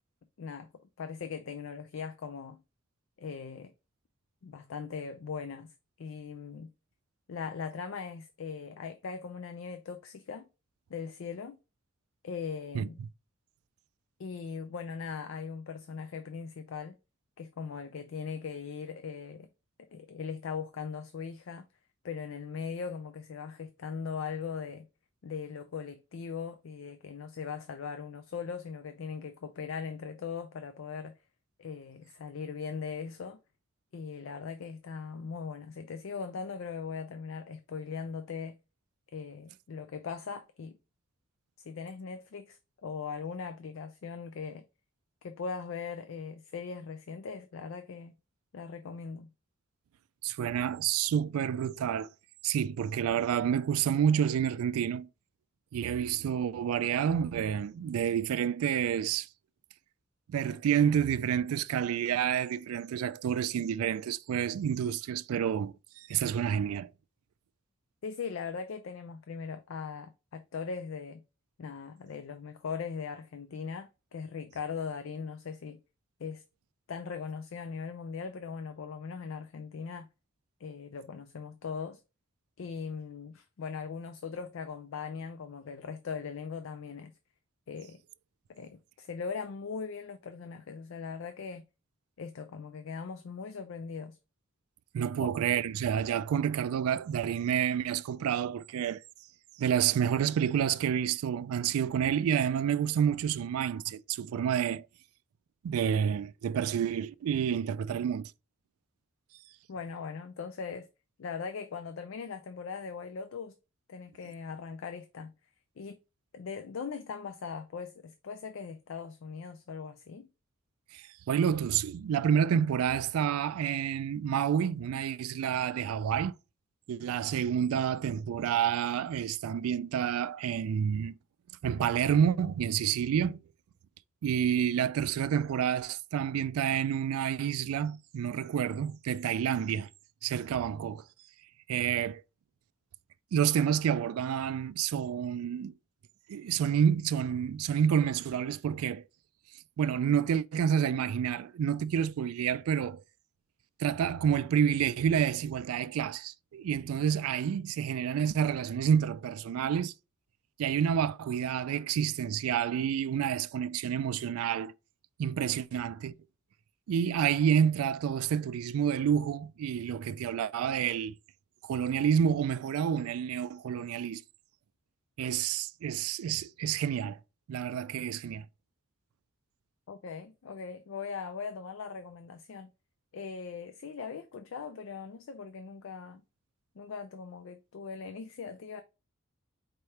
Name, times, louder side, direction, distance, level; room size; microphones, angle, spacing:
voice 1, 0.4-0.7 1.0-2.6 3.2-3.7 4.4-6.7 7.3-10.5 10.9-11.6 12.2-13.0 14.2-17.0 17.4-19.5 19.9-21.7 22.0-24.9 25.2-31.1 31.6-33.4 33.9-38.6 39.1-40.8 41.6-44.6 45.2-48.2 48.5-49.3 68.0-71.2 71.6-75.8 76.2-76.4 76.9-80.1 80.6-82.0 82.6-87.1 87.7-88.0 88.5-91.7 92.2-94.2 95.2-95.3 109.7-110.9 111.2-113.6 113.9-115.3 115.8-116.0 116.3-120.3 179.9-182.7 183.1-186.2 186.8-188.8, left 5 dB, 70° left, 0.4 m, -40 dB
voice 2, 50.2-52.1 52.4-55.1 55.7-59.3 60.3-66.9 94.9-99.0 99.6-104.9 105.6-108.3 120.9-126.3 126.9-131.2 131.6-133.4 134.2-139.9 140.2-141.0 141.7-142.2 143.3-145.7 146.3-149.0 149.8-153.0 153.8-159.9 160.6-164.7 165.2-166.1 166.9-171.1 171.6-174.2 175.2-177.2 177.5-178.5, right 8 dB, 90° right, 0.3 m, -29 dB
4.5 x 3.2 x 2.8 m
head